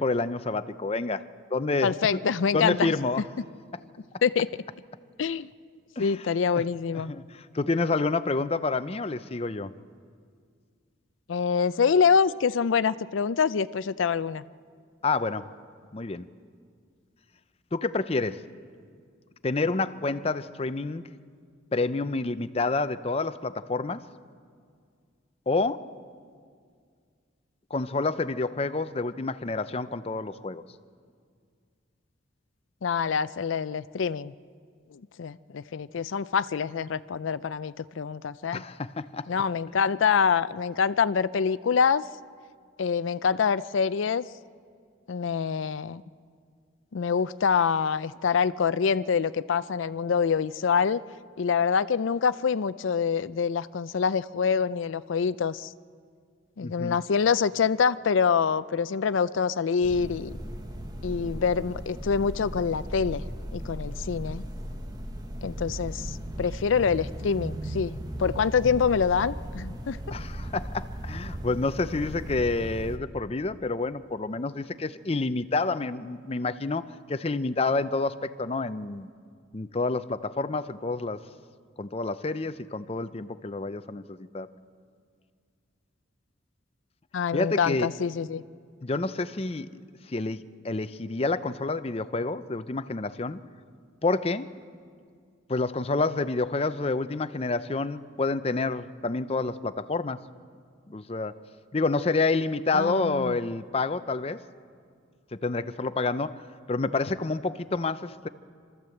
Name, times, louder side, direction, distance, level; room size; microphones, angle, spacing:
voice 1, 0.0-2.0 2.5-3.2 6.0-6.1 7.1-9.7 15.0-15.5 15.9-16.3 17.7-18.4 19.4-21.1 21.7-24.1 25.5-25.9 27.7-30.6 38.5-39.3 56.6-57.0 70.1-79.1 79.5-81.2 81.8-84.5 87.3-87.9 88.8-89.7 90.1-93.4 94.0-94.5 95.5-100.2 100.9-101.4 101.7-104.4 105.3-106.4 106.7-108.3, left 3 dB, 30° left, 0.5 m, -28 dB
voice 2, 1.8-2.9 4.2-4.5 5.2-5.5 6.0-7.1 11.3-14.4 32.8-34.3 34.9-38.6 39.3-42.0 42.8-44.3 45.1-46.0 46.9-51.0 51.4-55.7 56.6-60.3 61.0-63.2 63.5-64.4 65.4-67.9 68.2-70.0 87.1-88.4 102.7-103.4, left 6 dB, 80° left, 0.4 m, -25 dB
sound 1, 59.8-73.0, right 1 dB, 20° right, 0.9 m, -37 dB
26.0 x 13.5 x 7.8 m
head